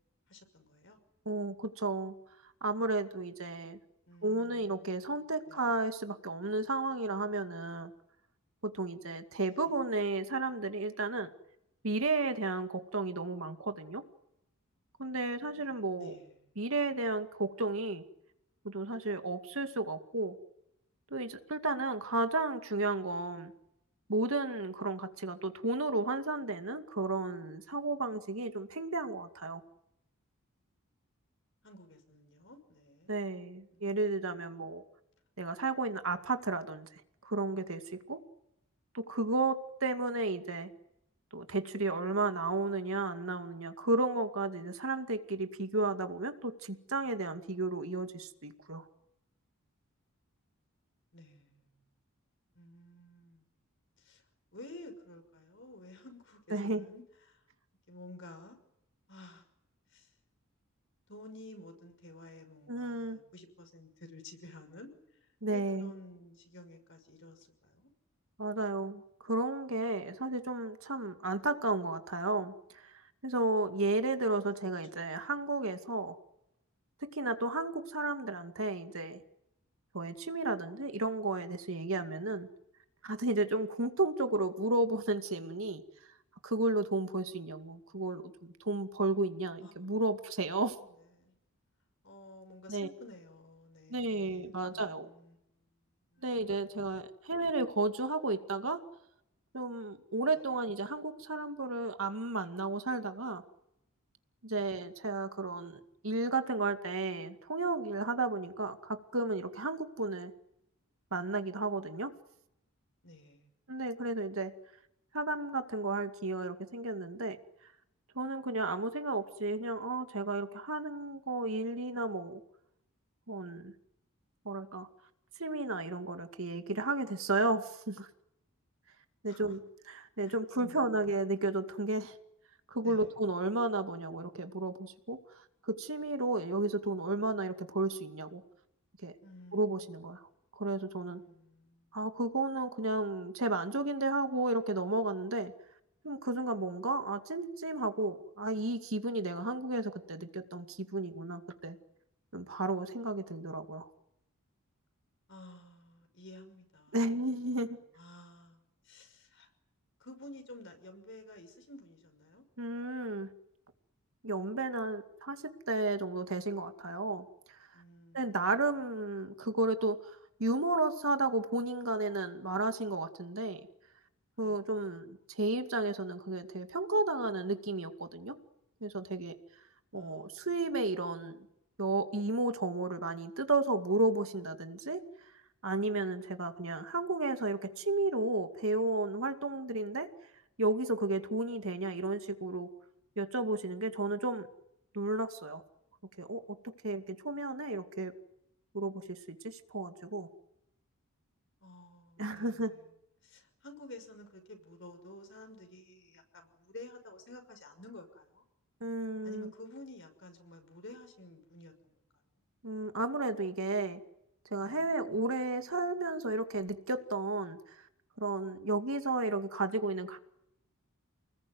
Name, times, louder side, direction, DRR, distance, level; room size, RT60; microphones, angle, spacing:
voice 1, 0.3-1.0 4.1-5.2 5.5-5.8 9.5-9.8 16.0-16.3 31.6-33.2 33.7-34.5 51.1-51.8 52.5-53.5 54.0-54.2 54.5-57.4 57.9-58.6 59.1-59.5 59.9-60.1 61.1-64.9 65.5-67.9 68.8-68.9 74.6-75.1 89.6-89.7 90.8-90.9 91.2-91.4 92.0-95.6 96.1-96.4 100.3-100.4 104.5-104.8 113.0-113.5 129.3-129.6 130.2-130.9 132.8-133.1 139.2-140.0 141.1-141.9 155.3-157.0 157.4-159.5 160.0-162.4 167.7-168.5 174.4-174.8 179.9-180.5 201.6-202.9 203.2-208.4 209.2-211.9 214.6-214.9, left 1 dB, 55° left, 7 dB, 6.1 m, -52 dB
voice 2, 1.3-2.1 2.6-3.8 4.2-7.9 8.6-11.3 11.8-14.0 15.0-16.1 16.6-18.0 18.6-20.4 21.1-23.5 24.1-29.6 33.1-34.8 35.4-36.9 37.2-38.2 38.9-40.7 41.3-48.8 56.5-56.9 62.7-63.2 65.4-65.9 68.4-72.9 73.2-76.2 77.0-79.2 79.9-82.5 83.0-85.8 86.4-90.8 92.7-92.9 93.9-95.1 96.2-98.8 99.5-103.4 104.4-110.3 111.1-112.1 113.7-114.5 115.1-117.4 118.2-122.4 123.3-123.7 124.4-124.9 125.4-128.1 129.2-129.6 130.0-132.2 132.7-135.2 135.6-138.4 139.0-139.1 139.5-140.2 140.5-141.2 141.9-145.5 146.0-151.8 152.3-153.9 156.9-157.8 162.6-163.3 164.2-167.3 168.1-173.6 174.4-178.4 178.8-179.4 179.9-181.5 181.8-185.0 185.6-190.1 190.6-192.7 193.2-194.5 194.9-195.6 196.2-196.6 196.8-198.1 198.7-200.3 202.2-202.7 208.8-209.5 212.6-214.0 214.5-217.6 218.2-220.2, right 2 dB, 70° right, 8 dB, 2.3 m, -33 dB
30.0 x 20.5 x 9.6 m, 0.83 s
head